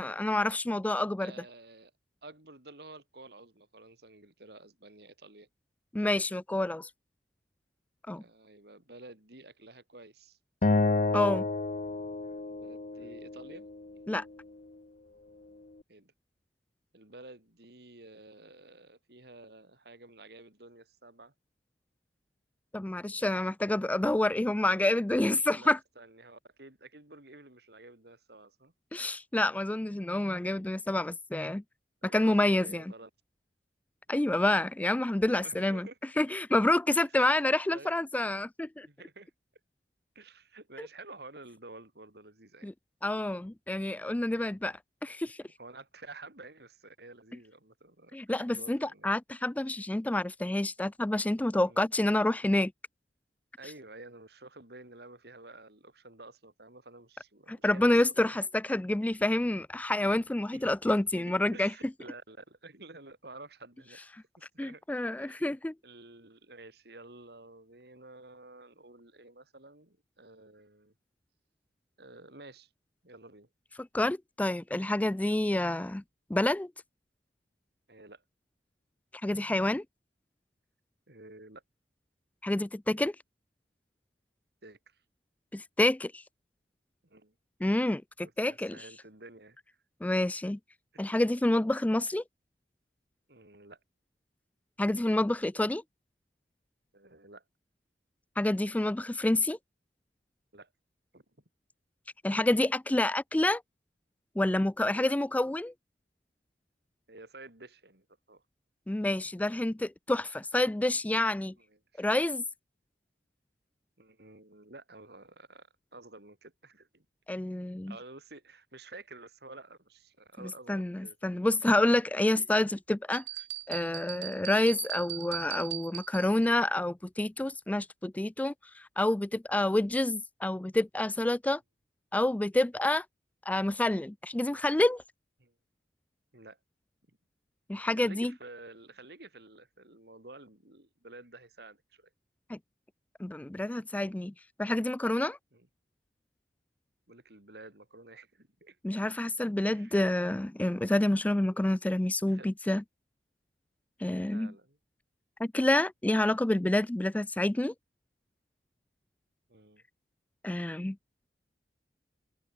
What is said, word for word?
انا ما اعرفش موضوع اكبر ده. آه، اكبر ده اللي هو القوى العظمى، فرنسا انجلترا اسبانيا ايطاليا. ماشي، من القوة العظمى. اه آه، يبقى بلد دي اكلها كويس. اه البلد دي ايطاليا. لا. ايه ده؟ البلد دي آه، فيها حاجة من عجائب الدنيا السبعة. طب معلش، انا محتاجة أد- ادور ايه هم عجائب الدنيا لا السبعة. استني، هو اكيد اكيد برج ايفل مش من عجائب الدنيا السبعة صح؟ لا، ما اظنش ان هم عجائب الدنيا السبعة، بس آه، مكان مميز يبقى يعني. فرنسا. ايوه بقى يا عم، الحمد لله على السلامة. مبروك، كسبت معانا رحلة طيب. لفرنسا. ماشي، حلو حوار الدول برضه لذيذة يعني. اه يعني قلنا نبعد بقى. هو انا قعدت فيها حبة يعني، بس هي لذيذة عامة. لا بس انت ادوار. قعدت حبة مش عشان انت معرفتهاش، انت قعدت حبة عشان انت متوقعتش ان انا اروح هناك. ايوه ايوه، انا مش واخد بالي ان اللعبة فيها بقى الاوبشن ده اصلا، فاهمة؟ فانا مش نسيت ربنا يستر، اصلا. حساك هتجيب لي فاهم حيوان في المحيط الأطلنطي المرة الجاية. لا لا لا لا لا، ما اعرفش حد هناك. ال- ماشي، يلا بينا. نقول ايه مثلا؟ آه... آه... ماشي، يلا بينا. فكرت. طيب الحاجة دي آه، بلد؟ إيه لا. الحاجة دي حيوان؟ إيه لا. الحاجة دي بتتاكل؟ تاكل. بتتاكل. مم. امم شفت، بتتاكل. سهلت الدنيا. ماشي. الحاجة دي في المطبخ المصري؟ مم، لا. الحاجة دي في المطبخ الإيطالي؟ إيه لا. الحاجة دي في المطبخ الفرنسي؟ لا. الحاجة دي أكلة أكلة ولا مكون؟ الحاجة دي مكون؟ هي سايد ديش يعني تعتبر. ماشي، ده الهنت تحفة. سايد ديش يعني ماشي. رايز؟ مم، لا، آه، اصغر من كده. ال... أو بصي، مش فاكر، بس هو لا، مش طب اصغر من استنى كده استنى، شوية. بص هقول لك اي ستايلز بتبقى آه رايز او او مكرونه او بوتيتو سماشت بوتيتو، او بتبقى ويدجز، او بتبقى سلطه، او بتبقى آه مخلل. الحاجه دي مخلل؟ مم، لا. الحاجه خليكي دي في ال- خليكي في ال- في الموضوع البلاد ده هيساعدك شوية. ب- بلاد هتساعدني. الحاجه دي مكرونه. مم. بقولك البلاد مكرونة ايه. مش عارفه، حاسه البلاد آه يعني ايطاليا مشهوره بالمكرونه، تيراميسو، بيتزا. آه لا لا. اكله ليها علاقه بالبلاد، البلاد هتساعدني. مم. آه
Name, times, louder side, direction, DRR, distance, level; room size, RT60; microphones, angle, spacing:
voice 1, 0.0-1.3 5.9-6.9 8.1-8.2 11.1-11.5 14.1-14.2 22.7-25.8 28.9-31.6 32.1-32.9 34.1-35.9 36.2-38.9 42.6-42.7 43.0-45.4 48.1-52.7 57.5-61.7 64.6-65.7 73.9-76.0 76.3-76.7 79.2-79.8 82.4-83.2 85.5-86.2 87.6-88.8 90.0-90.6 91.0-92.2 94.8-95.8 98.4-99.6 102.2-103.6 104.4-105.7 108.9-111.5 112.0-112.4 117.3-117.9 120.7-123.2 123.7-131.6 132.1-133.1 133.5-135.0 137.7-138.3 142.5-142.6 143.2-144.3 144.6-145.4 148.8-152.8 154.0-154.5 155.4-157.7 160.4-161.0, left 1 dB, 10° left, 0.3 m, -28 dB
voice 2, 1.2-1.9 2.2-5.5 8.2-10.4 12.5-13.7 14.0-14.1 15.9-16.1 16.9-21.3 25.5-28.7 32.0-33.1 35.3-36.0 37.7-38.0 38.8-39.3 40.1-42.7 45.6-49.2 51.6-51.8 53.6-58.0 58.3-58.5 60.5-64.0 64.4-64.8 65.2-65.5 65.8-70.9 72.0-72.7 73.0-73.5 75.6-75.8 77.9-78.2 81.1-81.6 84.6-85.0 87.0-87.3 88.2-89.6 90.9-91.1 93.3-93.8 96.9-97.4 100.5-100.7 101.1-101.2 104.9-105.1 107.1-108.4 111.6-112.1 114.0-117.0 117.9-121.4 135.4-135.5 136.3-136.6 137.9-142.1 145.5-145.7 147.1-148.8 149.7-150.0 152.3-152.5 154.3-154.8 159.5-159.8, right 2 dB, 65° right, 4.5 m, -51 dB
Acoustic guitar, 10.6-13.9, left 2 dB, 45° left, 0.8 m, -30 dB
sound 1, 123.1-126.5, right 16 dB, 85° right, 3.0 m, -39 dB
open air
head